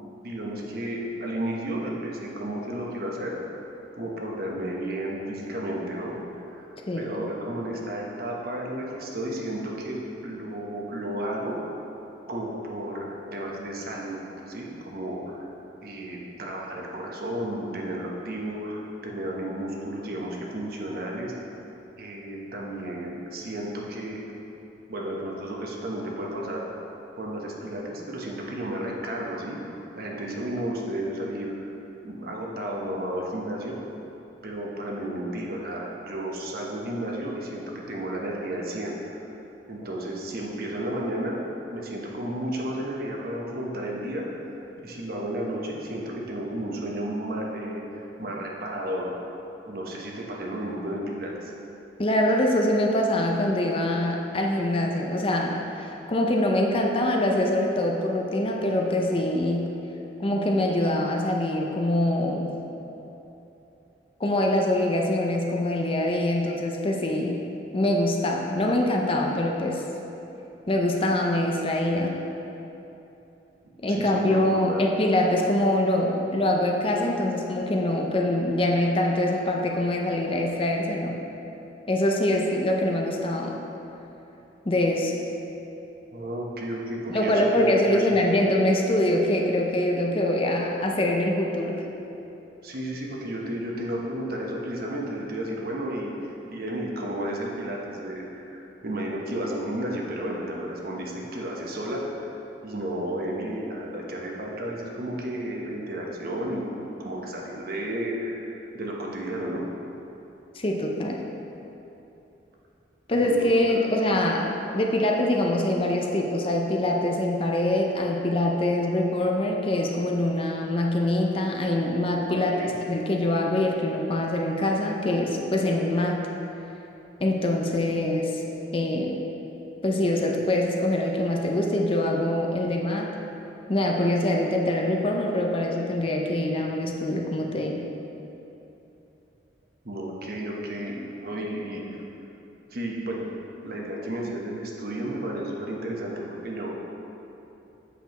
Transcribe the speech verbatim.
Digamos que al inicio empecé como que lo quiero hacer, como por verme bien físicamente, ¿no? Sí, Pero ahora como en esta etapa en la que estoy, siento que lo, lo hago como por temas de salud, ¿sí? Como eh, trabajar el corazón, tener activo, tener mis músculos, digamos que funcionales. Eh, también siento que, bueno, de pronto eso, eso también te puede pasar cuando haces pilates, pero siento que yo me recargo, ¿sí? La gente dice, uy, no, usted debe salir agotado, mamado al gimnasio, pero para mí es mentira, o sea, yo salgo al gimnasio y siento que tengo la energía al cien. Entonces, si empiezo en la mañana, me siento con mucha más energía para afrontar el día, y si lo hago en la noche, siento que tengo como un sueño más, eh, más reparador. No sé si te pasa lo mismo con el pilates. la verdad eso sí me pasaba cuando iba al gimnasio, o sea, como que no me encantaba, lo hacía sobre todo por rutina, pero pues sí, como que me ayudaba a salir como, como de las obligaciones, como del día a día, entonces pues sí, me gustaba, no me encantaba, pero pues me gustaba, me distraía. En Sí, sí, no, cambio, el total. pilates como lo, lo hago en casa, entonces como que no, pues ya no hay tanto esa parte como de salir a distraerse, ¿no? Eso sí es lo que no me gustaba de eso. Ah, ok, ok, Lo porque cual lo podría supongo, solucionar presumo. viendo un estudio que creo que es lo que voy a hacer en el futuro. Sí, sí, sí, porque yo te, yo te iba a preguntar eso precisamente. Yo te iba a decir, bueno, y, y Emi, ¿cómo es el pilates? Eh, me imagino que vas a un gimnasio, pero bueno, ya me respondiste que lo haces sola. Y no, Emi, la verdad que hace falta a veces como que la interacción y como que salir de, de lo cotidiano, ¿no? Sí, total. Pues es que, o sea, de pilates, digamos, hay varios tipos. Hay pilates en pared, hay pilates reformer, que es como en una maquinita, hay mat pilates, que es el que yo hago y el que uno puede hacer en casa, que es pues en un mat. Entonces, eh, pues sí, o sea, tú puedes escoger el que más te guste. Yo hago el de mat. Me da curiosidad intentar el reformer, pero para eso tendría que ir a un estudio, como te digo. Ok, ok. No, y, y sí, bueno, la idea que me decías del estudio me parece súper interesante porque yo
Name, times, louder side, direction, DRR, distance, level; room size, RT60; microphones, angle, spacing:
voice 1, 0.2-3.5 4.0-6.7 7.0-11.6 12.3-15.5 15.8-21.3 22.0-24.2 24.9-26.7 27.2-29.6 29.9-31.7 32.0-33.7 34.4-39.2 39.7-41.4 41.7-44.4 44.8-49.1 49.7-51.5 73.9-74.8 86.1-88.4 92.6-102.3 102.6-109.6 113.1-113.9 122.3-122.7 139.8-141.8 142.7-143.3 143.6-146.7, right 1 dB, 55° right, -1 dB, 1.0 m, -32 dB
voice 2, 52.0-59.6 60.2-62.5 64.2-67.4 67.7-69.9 70.7-72.2 73.8-81.2 81.9-83.6 84.7-85.1 87.1-91.8 110.5-111.2 113.1-126.2 127.2-128.4 128.7-129.2 129.8-133.1 133.7-137.9, left 1 dB, 30° left, 1 dB, 0.6 m, -24 dB
7.9 x 6.9 x 3.0 m, 3.0 s
head